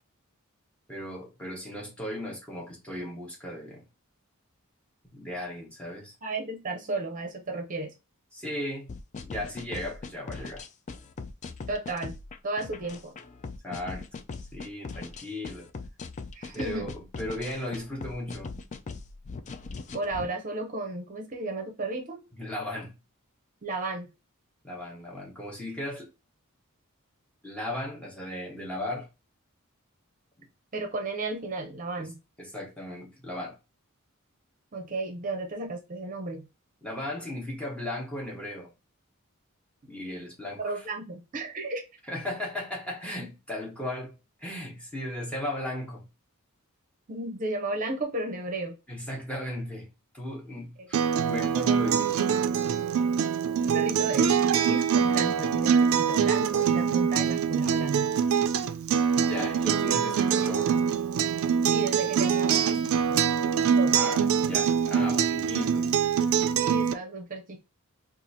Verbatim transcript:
pero, pero si no estoy, no es como que estoy en busca de, de alguien, ¿sabes? Ah, es estar solo, a eso te refieres. Sí, ya si llega, pues ya va a llegar. Total, todo a su tiempo. Exacto, sí, tranquilo. Pero, pero bien, lo disfruto mucho. Por ahora solo con, ¿cómo es que se llama tu perrito? La van, La van. la van, la van. Como si dijeras lavan, o sea, de, de lavar. Pero con N al final, la Es, van. exactamente, la van. Ok, ¿de dónde te sacaste ese nombre? La van significa blanco en hebreo. Y él es blanco. Perro blanco. Tal cual. Sí, se llama blanco. Se llama blanco, pero en hebreo. Exactamente. Tú mm, Ok. mejor no lo dijiste. El perrito es gris con blanco, tiene el pechito blanco y la punta de la cola blanca. Ya, y lo tienes desde cachorro. Sí, desde que teníamos dos. Ah, ya. Ah, bonito. Sí, está súper chiquito.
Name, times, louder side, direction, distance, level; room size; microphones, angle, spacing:
voice 1, 0.9-3.9 5.1-6.1 8.3-8.9 9.2-10.6 13.6-14.0 14.5-15.7 16.5-18.5 22.4-22.9 24.6-26.1 27.4-29.1 32.0-32.1 32.4-33.6 36.8-38.7 39.9-40.7 42.1-46.1 48.9-52.1 59.2-60.8 63.5-63.6 63.9-65.9, left 1 dB, 5° left, 1.0 m, -36 dB
voice 2, 6.2-7.9 11.7-12.1 12.4-13.1 16.3-16.9 19.9-22.2 23.6-24.1 30.7-32.2 34.7-36.5 40.6-41.9 47.1-48.8 50.8-50.9 53.6-58.1 61.7-63.2 63.7-64.0 66.5-67.6, right 2 dB, 40° right, 0.6 m, -33 dB
sound 1, 8.9-20.3, left 4 dB, 35° left, 0.3 m, -40 dB
Acoustic guitar, 50.9-66.9, right 7 dB, 70° right, 0.3 m, -24 dB
2.9 x 2.4 x 3.9 m
head